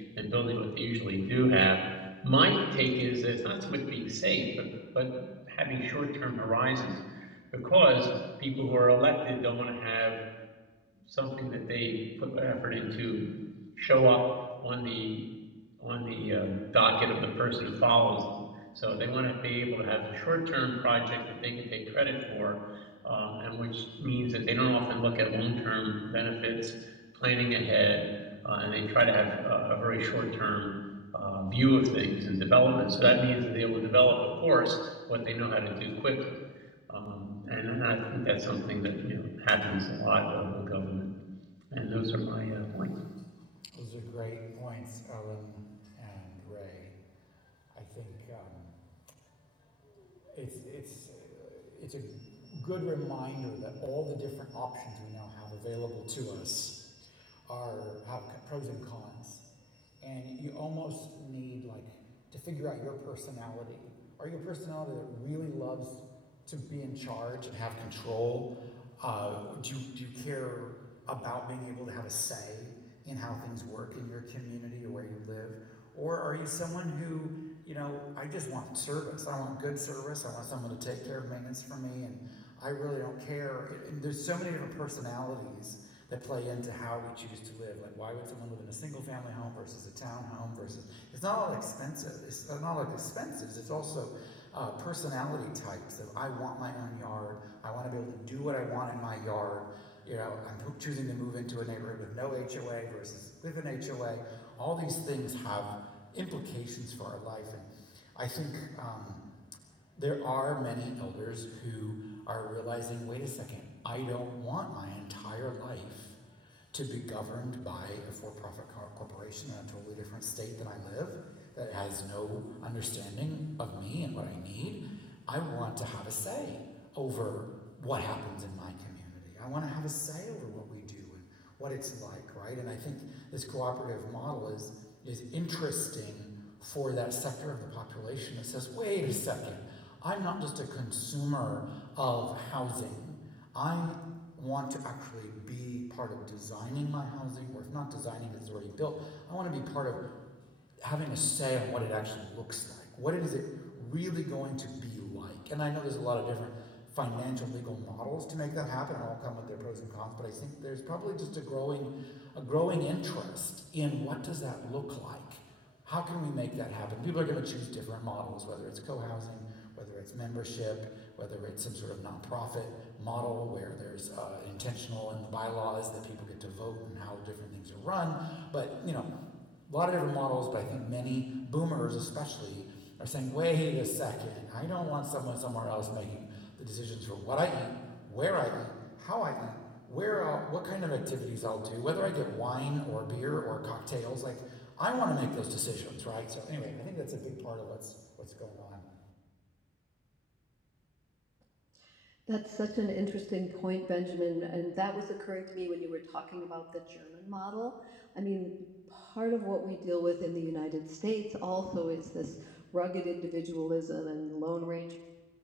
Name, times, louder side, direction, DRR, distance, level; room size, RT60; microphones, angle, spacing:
voice 1, 0.2-1.8 2.2-4.6 4.9-7.0 7.5-8.1 8.4-10.1 11.1-13.3 13.8-14.2 14.6-15.2 15.8-18.4 18.7-28.1 28.4-30.7 31.1-34.8 35.1-36.4 36.9-41.1 41.7-42.9, right 2 dB, 85° right, 4 dB, 6.4 m, -28 dB
voice 2, 43.7-48.8 49.2-49.3 49.8-62.0 62.3-109.3 109.7-144.0 144.4-150.5 150.7-179.3 179.7-198.9, left 1 dB, 25° left, 4 dB, 5.1 m, -38 dB
voice 3, 201.7-208.5 208.9-215.0, equal, 20° right, 1 dB, 1.7 m, -36 dB
27.5 x 24.0 x 8.2 m, 1.3 s
head